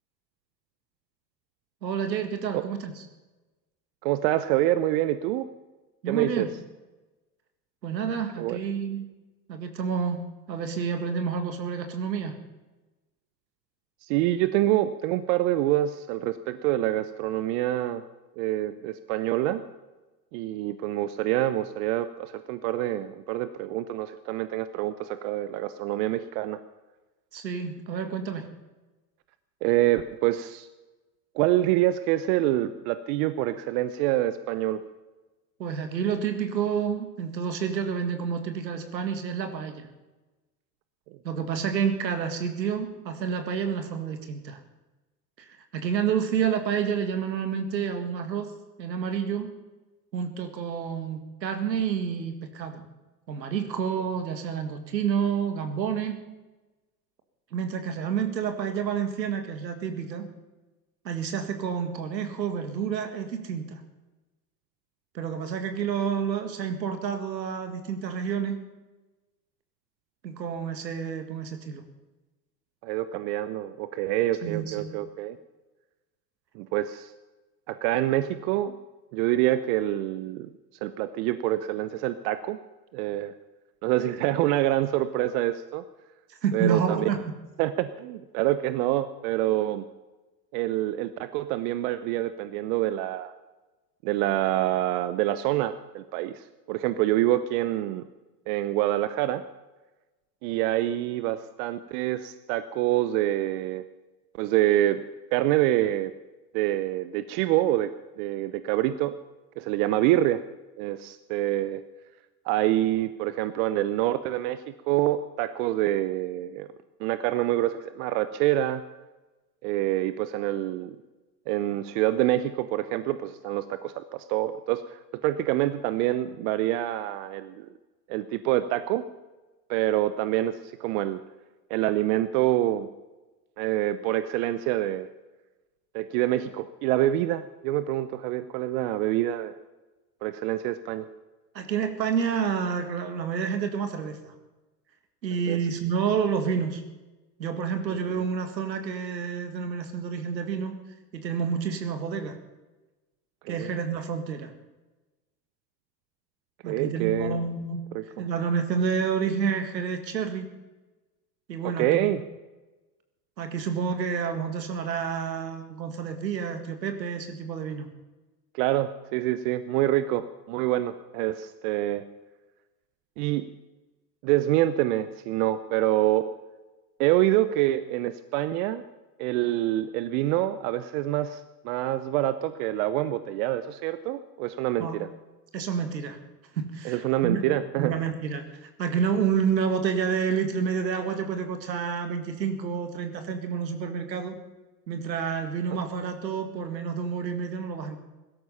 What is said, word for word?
Hola Jair, ¿qué tal? ¿Cómo Oh, estás? ¿cómo estás, Javier? Muy bien. ¿Y tú? ¿Qué Yo me muy dices? bien. Pues nada, Qué bueno. aquí, aquí estamos a ver si aprendemos algo sobre gastronomía. Sí, yo tengo, tengo un par de dudas al respecto de la gastronomía eh, española y pues me gustaría, me gustaría hacerte un par de, un par de preguntas. No sé si también tengas preguntas acá de la gastronomía mexicana. Sí, a ver, cuéntame. Eh, pues, ¿cuál dirías que es el platillo por excelencia español? Pues aquí lo típico en todo sitio que vende como typical Spanish es la paella. Lo que pasa es que en cada sitio hacen la paella de una forma distinta. Aquí en Andalucía la paella le llaman normalmente a un arroz en amarillo junto con carne y pescado, con mariscos, ya sea langostinos, gambones. Mientras que realmente la paella valenciana, que es la típica, allí se hace con conejo, verdura, es distinta. Pero lo que pasa es que aquí lo, lo- se ha importado a distintas regiones con ese, con ese estilo. Ha ido cambiando. Ok, ok, Sí, ok, ok, sí. ok. Pues acá en México, yo diría que el, pues, el platillo por excelencia es el taco. Eh, no sé si sea una gran sorpresa esto, pero No, también, claro que no, pero el, el taco también varía dependiendo de la, de la, de la zona del país. Por ejemplo, yo vivo aquí en, en Guadalajara y hay bastantes tacos de, pues de carne de, de, de chivo o de, de, de cabrito, que se le llama birria. Este, hay, por ejemplo, en el norte de México, tacos de una carne muy gruesa que se llama rachera, eh, y pues en el, en Ciudad de México, por ejemplo, pues están los tacos al pastor. Entonces, pues prácticamente también varía el, el tipo de taco, pero también es así como el, el alimento eh, por excelencia de, de aquí de México. Y la bebida, yo me pregunto, Javier, ¿cuál es la bebida de- por excelencia de España? aquí en España la, la mayoría de gente toma cerveza. Y Cerveza. si no, los vinos. Yo, por ejemplo, yo vivo en una zona que es denominación de origen de vino y tenemos muchísimas bodegas, que es Ok, Jerez de la Frontera. Aquí ok, qué tenemos rico. la denominación de origen Jerez Cherry. Y bueno, Ok, aquí, aquí supongo que a lo mejor te sonará González Díaz, Tío Pepe, ese tipo de vino. claro, sí, sí, sí, muy rico, muy bueno. Este, y desmiénteme si no, pero he oído que en España el, el vino a veces es más, más barato que el agua embotellada. ¿Eso es cierto o es una No, mentira? eso es mentira. Eso es una mentira. Una mentira. Aquí una, una botella de litro y medio de agua te puede costar veinticinco o treinta céntimos en un supermercado, mientras el vino más barato por menos de un euro y medio no lo vas a encontrar.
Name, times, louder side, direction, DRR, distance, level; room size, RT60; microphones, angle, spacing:
voice 1, 1.8-3.0 6.0-6.5 7.8-9.1 9.5-12.4 27.3-28.5 35.6-39.9 41.2-44.6 45.5-48.5 48.8-49.5 50.1-52.8 53.3-56.2 57.5-60.3 61.0-63.8 65.1-68.6 70.2-71.8 74.4-74.9 86.3-87.2 141.5-144.3 145.2-146.8 147.4-150.8 151.1-152.4 153.5-154.5 156.6-160.5 161.5-162.2 163.4-167.9 184.8-185.0 185.5-186.2 186.5-187.4 187.8-194.4 194.9-198.0, right 7 dB, 90° right, 7 dB, 2.0 m, -29 dB
voice 2, 4.0-5.5 6.1-6.5 8.4-8.6 14.0-18.0 18.4-19.6 20.3-26.6 29.6-30.7 31.3-34.8 72.8-75.4 76.5-77.1 77.7-78.7 79.1-80.5 80.8-82.6 82.9-83.3 83.8-85.8 86.5-87.1 87.6-89.8 90.5-93.3 94.0-98.0 98.5-99.4 100.4-103.8 104.3-105.0 105.3-106.1 106.5-107.9 108.2-109.1 109.6-110.4 110.8-111.8 112.4-114.6 114.9-116.7 117.0-118.8 119.6-121.0 121.5-127.7 128.1-129.0 129.7-131.2 131.7-132.9 133.6-135.1 135.9-139.5 140.2-141.1 145.5-145.6 148.1-148.2 153.4-153.7 156.7-157.4 157.9-158.0 161.8-162.2 168.5-172.0 173.2-173.5 174.2-176.2 177.0-178.8 179.2-185.1 186.8-187.9 195.7-195.8, right 14 dB, 60° right, 13 dB, 1.0 m, -26 dB
17.0 x 13.0 x 5.6 m, 1.1 s
hypercardioid pair, 80°, 50 cm